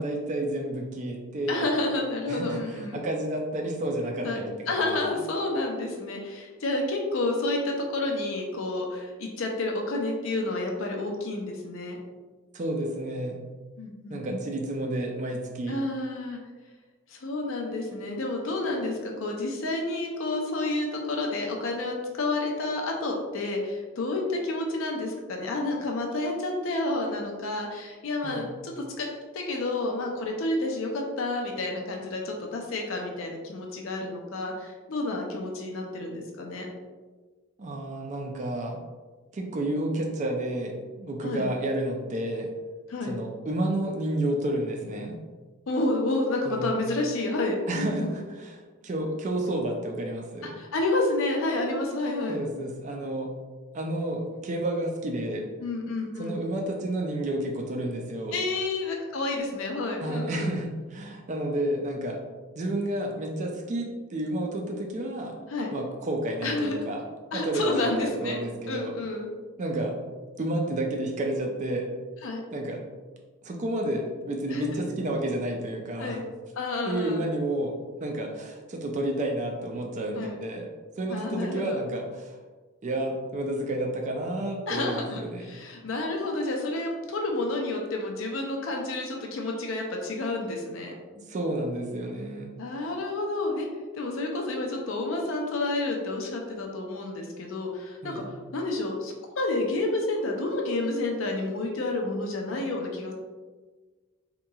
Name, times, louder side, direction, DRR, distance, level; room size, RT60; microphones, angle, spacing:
voice 1, 0.0-1.7 2.3-5.0 12.5-13.5 14.1-15.8 28.2-28.5 37.6-38.8 39.3-42.5 43.0-45.2 46.4-46.7 47.7-50.6 52.3-53.3 53.7-55.5 56.2-58.4 60.0-62.2 62.6-65.3 65.7-67.0 67.3-68.9 69.6-70.0 70.4-71.9 72.5-72.8 73.4-76.2 76.9-82.4 82.8-85.5 91.1-92.5 98.0-98.3, right 1 dB, 35° right, 1 dB, 0.3 m, -31 dB
voice 2, 1.5-3.0 4.2-4.4 4.7-12.0 13.8-14.4 15.7-16.4 17.1-29.1 29.3-36.7 41.2-41.5 42.9-43.1 45.7-48.2 50.5-52.4 55.6-56.3 58.3-60.5 65.5-65.7 66.4-66.8 67.3-69.3 72.2-72.4 74.5-74.8 76.0-76.2 76.6-77.3 80.2-80.4 81.1-81.8 84.7-90.9 92.6-93.7 93.9-98.2 98.5-103.1, left 2 dB, 60° left, 1 dB, 0.5 m, -30 dB
3.7 x 2.9 x 2.3 m, 1.3 s
head